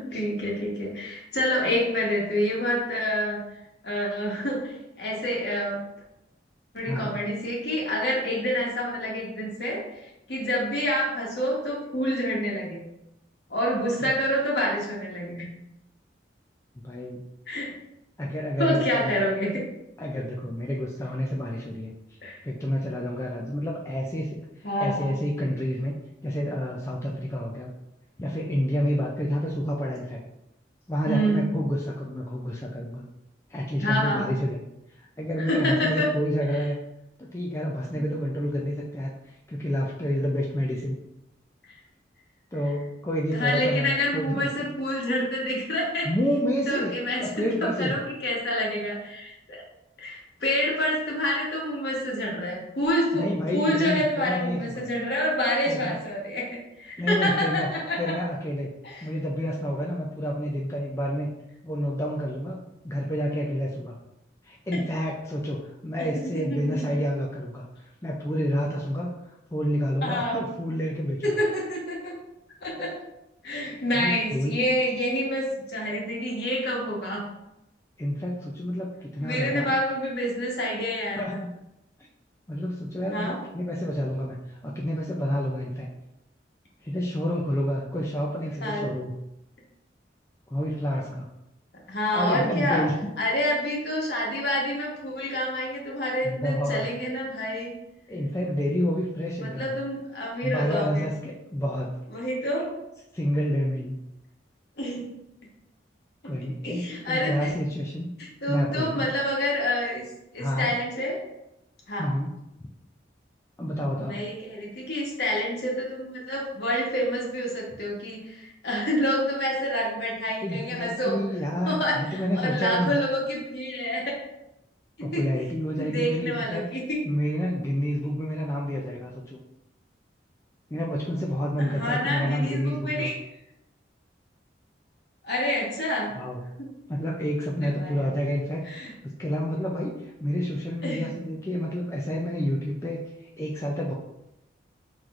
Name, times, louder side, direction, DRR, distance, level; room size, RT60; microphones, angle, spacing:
voice 1, 0.0-3.4 3.8-5.8 6.7-9.8 10.3-12.8 13.5-15.5 17.5-17.7 18.6-19.6 22.2-22.4 24.6-25.1 31.1-31.5 33.8-34.3 35.4-36.1 43.3-46.1 46.7-49.6 50.0-56.5 56.8-58.1 58.8-59.1 64.7-64.8 66.3-66.8 70.0-70.4 71.2-72.2 72.6-72.9 73.4-77.2 79.2-81.4 83.1-83.4 88.6-88.9 91.9-92.8 93.2-97.7 99.4-101.1 102.1-102.7 104.8-105.1 106.6-107.5 108.2-110.1 110.3-111.1 111.9-112.1 114.0-121.2 121.7-124.3 125.0-125.2 125.8-127.0 131.6-133.2 135.2-136.1 136.6-136.7 137.6-138.1 138.7-138.9 140.8-141.1, equal, 65° left, -3 dB, 1.3 m, -28 dB
voice 2, 16.8-17.2 18.2-19.1 20.0-21.9 22.4-24.4 24.8-25.9 26.2-27.7 28.2-30.2 30.9-33.0 33.5-34.6 35.2-36.8 37.2-41.0 42.5-44.5 46.0-46.9 47.2-48.0 53.1-54.9 55.7-56.0 57.0-57.7 58.0-58.7 59.0-61.3 61.6-62.6 62.8-64.0 64.4-69.1 69.5-71.3 73.9-74.6 78.0-79.8 81.1-81.5 82.5-85.9 86.8-89.1 90.5-91.3 92.1-93.1 96.2-96.9 98.1-99.7 100.4-101.9 103.1-103.9 106.2-108.1 108.5-109.1 110.4-110.7 112.0-112.3 112.6-112.7 113.6-114.2 120.4-122.9 125.0-126.6 127.1-129.4 130.7-133.1 136.1-136.4 136.9-143.0 143.4-143.9, equal, 15° left, -3 dB, 0.4 m, -29 dB
5.8 x 3.1 x 2.5 m, 0.88 s
head